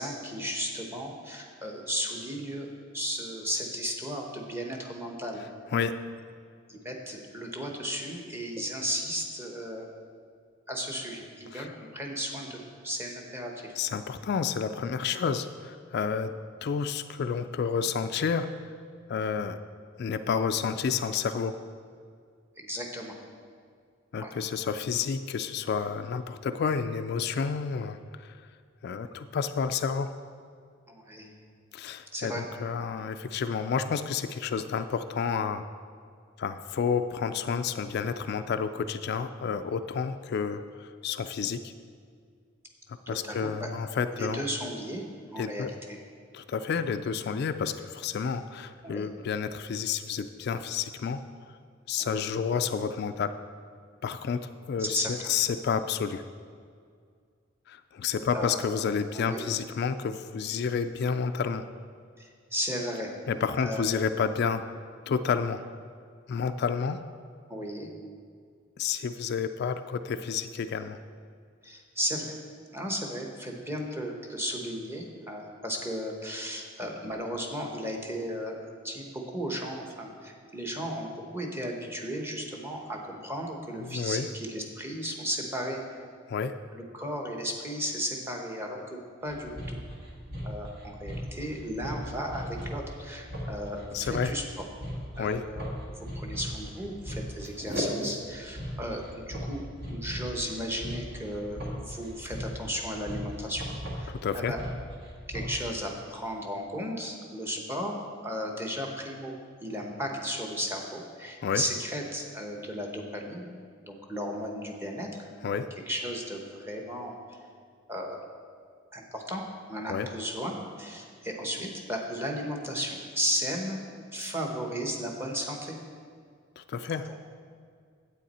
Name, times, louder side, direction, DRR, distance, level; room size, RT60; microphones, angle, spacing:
voice 1, 0.0-5.4 6.7-9.9 10.7-13.7 22.6-23.2 24.2-24.3 30.9-31.3 32.1-32.4 43.1-43.7 44.1-45.0 45.3-46.0 48.8-49.1 52.0-52.3 54.8-55.3 58.3-58.7 59.1-59.4 62.2-63.1 63.6-63.9 67.5-67.9 71.6-72.3 72.7-85.8 86.7-89.8 90.4-94.4 95.2-99.6 99.9-104.6 105.3-108.0 108.2-109.3 109.6-113.5 113.8-115.3 115.9-117.2 117.9-118.2 118.9-123.9 124.1-125.8 127.1-127.2, equal, 15° right, 1 dB, 1.0 m, -35 dB
voice 2, 13.8-16.3 16.6-18.5 19.1-19.6 20.0-21.6 24.1-28.3 28.8-30.1 31.7-35.7 36.4-41.6 43.1-44.4 45.4-45.7 46.3-51.2 51.9-53.3 54.0-56.2 57.7-61.6 63.3-64.6 65.1-65.6 66.3-67.0 68.8-71.0 83.8-84.3 86.3-86.6 93.9-94.3 95.2-95.4 104.1-104.5 111.4-111.6 115.4-115.7 119.9-120.1 126.6-127.1, left 6 dB, 55° left, 9 dB, 0.3 m, -30 dB
sound 1, 89.3-105.7, equal, 55° right, 1.6 m, -37 dB
9.1 x 8.3 x 4.2 m, 2.1 s
head